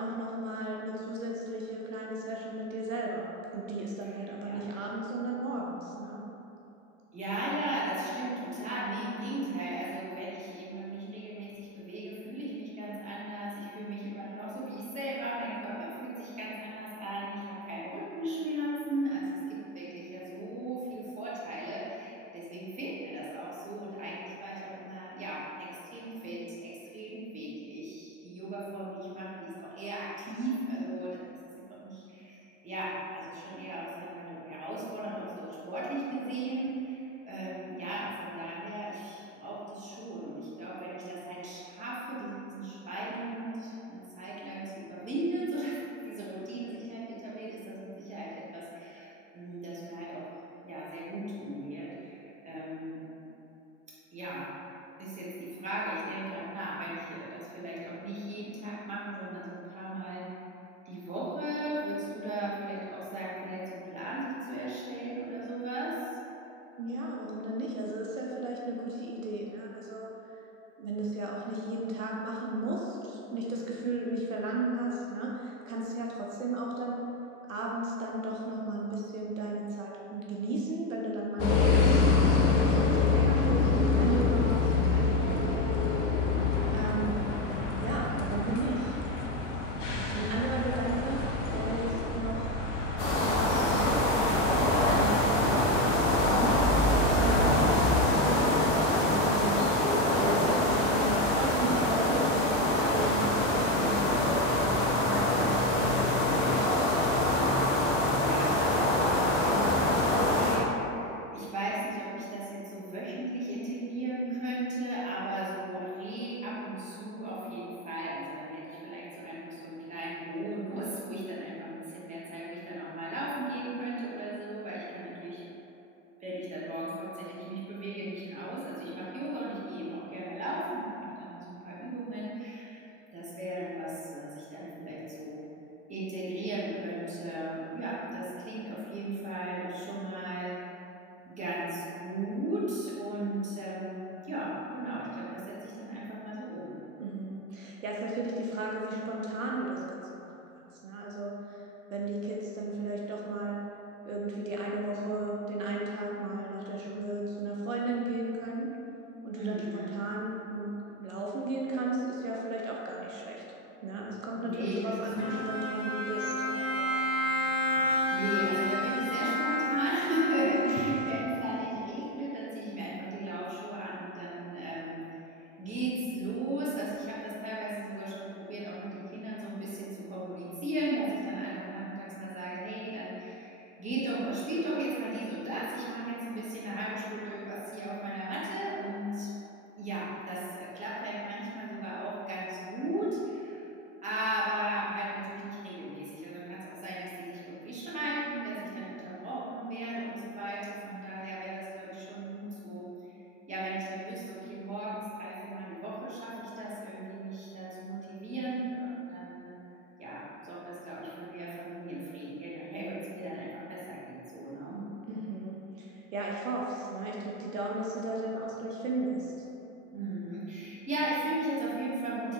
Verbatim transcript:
auch noch mal 'ne zusätzliche kleine Session mit dir selber. Und die ist dann halt aber nicht Ja. abends, sondern morgens, ne? Ja, ja, das stimmt total. Ne, im Gegenteil. Also, wenn ich eben mich regelmäßig bewege, fühle ich mich ganz anders. Ich fühle mich immer nur noch so wie ich selber. Mein Körper fühlt sich ganz anders an. Ich habe keine Rückenschmerzen. Also, es gibt wirklich ja so viele Vorteile. Deswegen fehlt mir das auch so und eigentlich war ich auch immer, ja, extrem fit, extrem beweglich. Die Yogaform, die ich mache, die ist auch eher aktiv. Also, das ist jetzt auch nicht ja, also schon eher, sage ich mal, herausfordernd, auch so sportlich gesehen. Ähm, ja, und von daher, ich brauche das schon und ich glaube, wenn ich das halt schaffe, diesen Schweinehund 'ne Zeit lang zu überwinden, so diese Routine sich halt etabliert, ist das mit Sicherheit etwas, hm, das mir halt auch, ja, sehr guttun wird. Ähm, ja, ist jetzt die Frage ich denke grad nach, wenn ich, äh, das vielleicht auch nicht jeden Tag mache, sondern so 'n paarmal die Woche, würdest du da vielleicht auch sagen, vielleicht so 'n Plan sich zu erstellen oder so was? Ja, warum denn nicht? Also, ist ja vielleicht 'ne gute Idee, ne? Also, wenn du's ja auch nicht jeden Tag machen musst, nicht das Gefühl nicht Verlangen hast, ne, kannst du ja trotzdem auch dann abends dann doch noch mal 'n bisschen deine Zeit und genießen, wenn du dann mal Ähm, ja, warum nicht? 'N anderer Gedanke wäre jetzt noch Ich weiß nicht, ob ich das jetzt so wöchentlich integrieren könnte, aber so re ab und zu auf jeden Fall. Also, dann hätte ich vielleicht so einfach so 'n kleinen Bonus, wo ich dann einfach 'n bisschen mehr Zeit wo ich dann auch mal laufen gehen könnte oder so, weil ich kann natürlich, wenn ich dann morgens hauptsächlich mich bewege, nicht raus. Also, ich mache Yoga und ich gehe eben auch gerne laufen und mache dann so 'n paar Übungen. Das wäre dann was, was ich dann vielleicht so integrieren könnte. Ja, das klingt auf jeden Fall schon mal ganz gut und, ähm, ja, genau, ich glaube, das setze ich dann einfach mal so um. Mhm. Ja, ist natürlich die Frage, wie spontan du das Ganze machen kannst, ne? Also, wenn die Kids dann vielleicht doch mal irgendwie die eine Woche den einen Tag mal nach der Schule zu 'ner Freundin gehen können und du dann Mhm. spontan, hm, laufen gehen kannst, ist ja vielleicht auch gar nicht schlecht, ne? Es kommt natürlich Ne, drauf das an, wie spontan du bist. Ne, also da bin ich sehr spontan. Wenn's da nicht regnet, dann ziehe ich mir einfach die Laufschuhe an und dann, ähm, geht's los. Also, ich habe das teilweise sogar schon probiert, auch mit den Kindern so 'n bisschen zu kommunizieren, dass ich dann einfach nachmittags mal sage: „Hey, dann geht doch mal spielt doch jetzt mal dies und das. Ich mache jetzt 'n bisschen 'ne halbe Stunde was hier auf meiner Matte.“ Und ja, das, äh, klappt halt manchmal sogar auch ganz gut, aber halt natürlich nicht regelmäßig. Und dann kann's auch sein, dass die sich irgendwie streiten, dass ich dann unterbrochen werde und so weiter. Von daher wäre das, glaube ich, schon gut so ja, wenn ich dann wüsste, okay, morgens drei, viermal die Woche schaffe ich das irgendwie, mich da zu motivieren, äh, dann, ja, sorgt das, glaube ich, für mehr Familienfrieden generell, weil's mir dann einfach besser geht so, ne? Mhm. Ja, ich hoffe es, ne? Ich drücke die Daumen, dass du da den Ausgleich finden wirst. Mhm. Ja, ich fühle mich jetzt auf jeden Fall moti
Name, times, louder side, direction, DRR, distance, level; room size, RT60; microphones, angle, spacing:
voice 1, 0.0-6.2 66.8-70.3 70.8-77.0 77.5-85.7 86.7-87.2 87.8-89.0 89.9-92.5 93.1-94.3 94.8-96.8 97.0-99.8 100.1-107.2 147.0-151.6 151.9-153.6 154.1-158.7 159.2-163.4 163.8-167.1 170.6-171.2 215.1-219.3, right 2 dB, 80° right, -2 dB, 0.6 m, -35 dB
voice 2, 7.1-31.2 31.7-45.8 46.0-50.3 50.6-53.1 54.1-54.5 55.0-60.3 60.8-66.2 85.1-85.5 97.5-98.0 108.1-125.4 126.2-132.9 133.1-135.4 135.9-140.6 141.2-146.8 159.3-160.0 164.4-164.9 165.3-165.5 168.1-189.3 189.8-193.7 194.0-203.2 203.5-209.5 210.0-214.9 219.9-222.3, right 1 dB, 20° right, -7 dB, 1.2 m, -37 dB
sound 1, 81.4-98.0, left 4 dB, 65° left, 0.7 m, -27 dB
sound 2, 93.0-110.6, left 1 dB, 50° left, 1.1 m, -25 dB
Bowed string instrument, 165.2-171.6, left 1 dB, 15° left, 0.5 m, -31 dB
4.2 x 3.5 x 2.9 m, 3.0 s
figure-of-eight pair, 85°, 39 cm